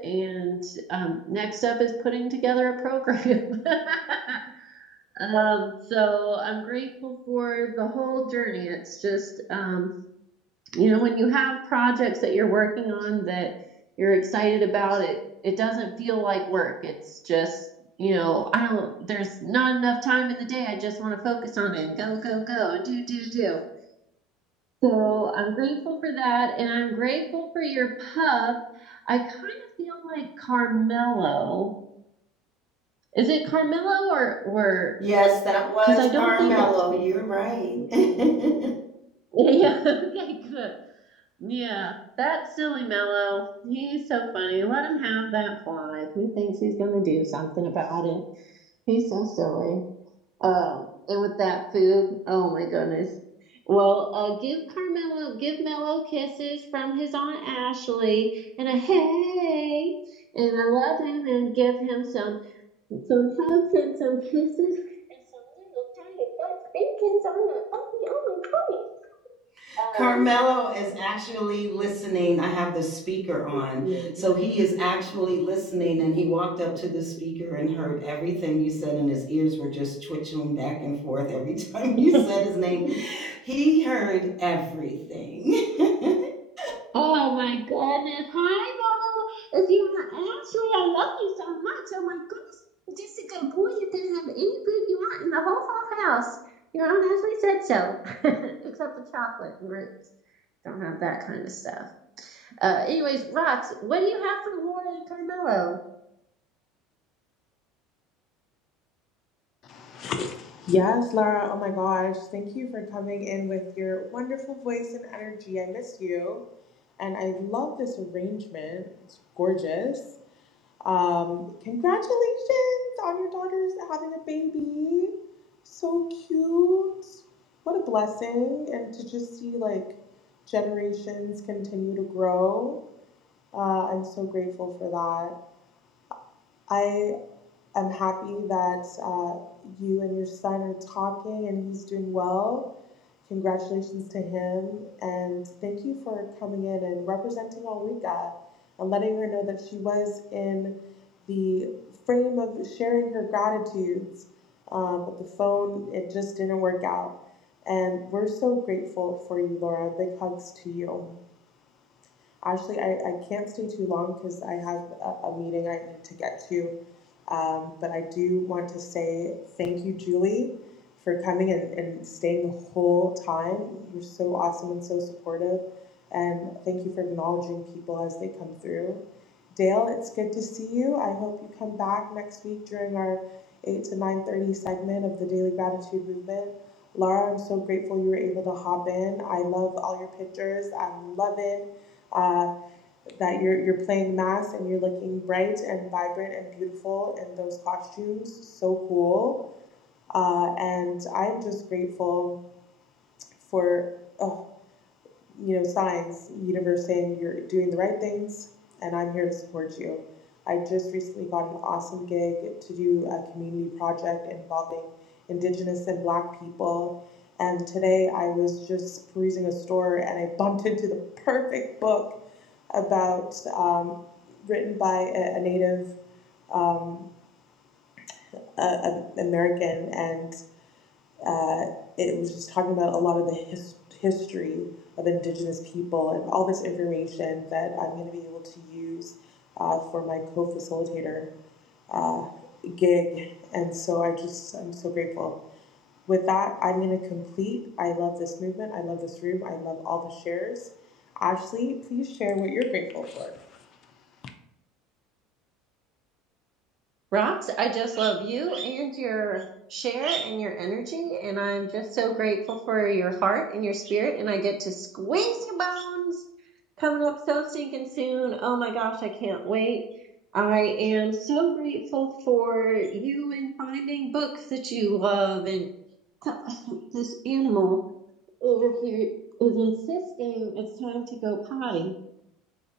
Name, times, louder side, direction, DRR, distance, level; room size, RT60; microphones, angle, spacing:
voice 1, 0.0-4.9 5.1-9.9 10.7-13.5 14.0-15.2 15.4-17.7 18.0-23.6 24.8-31.7 33.1-34.9 36.0-37.0 37.7-37.9 39.3-40.7 41.4-48.2 48.9-49.8 50.4-53.1 53.7-59.9 60.3-62.4 62.9-64.8 65.3-68.9 69.8-70.3 73.5-74.1 75.8-75.9 82.0-82.2 86.9-92.4 92.9-96.2 96.7-99.9 100.6-101.9 102.2-105.8 257.1-266.2 266.8-269.8 270.3-275.7 276.2-277.8 278.4-279.1 279.4-281.9, right 5 dB, 55° right, 6 dB, 0.3 m, -26 dB
voice 2, 35.0-38.7 69.6-86.7, right 1 dB, 25° right, -1 dB, 1.2 m, -25 dB
voice 3, 109.7-116.4 117.0-118.9 119.4-120.0 120.8-125.1 125.7-127.2 127.7-129.8 130.5-132.8 133.5-135.3 136.7-137.2 137.7-142.6 143.3-148.3 148.8-150.7 151.3-151.7 152.1-154.1 154.7-157.1 157.7-160.3 160.6-161.1 162.4-166.7 167.3-170.5 171.1-175.6 176.1-177.6 177.9-179.0 179.6-183.2 183.6-186.5 186.9-191.7 192.1-192.5 193.2-199.3 200.1-202.4 203.5-203.8 204.2-204.4 205.3-208.3 208.8-210.0 210.5-214.9 215.3-216.9 217.4-222.0 222.7-223.9 224.4-225.9 226.5-227.1 228.0-228.3 228.6-230.4 231.2-231.7 232.0-234.7 235.0-239.1 239.6-241.3 241.9-242.3 242.6-245.3 246.1-250.5 251.2-253.4, left 4 dB, 50° left, 6 dB, 0.4 m, -27 dB
4.1 x 2.5 x 2.6 m, 0.78 s
supercardioid pair, 90°, 0 cm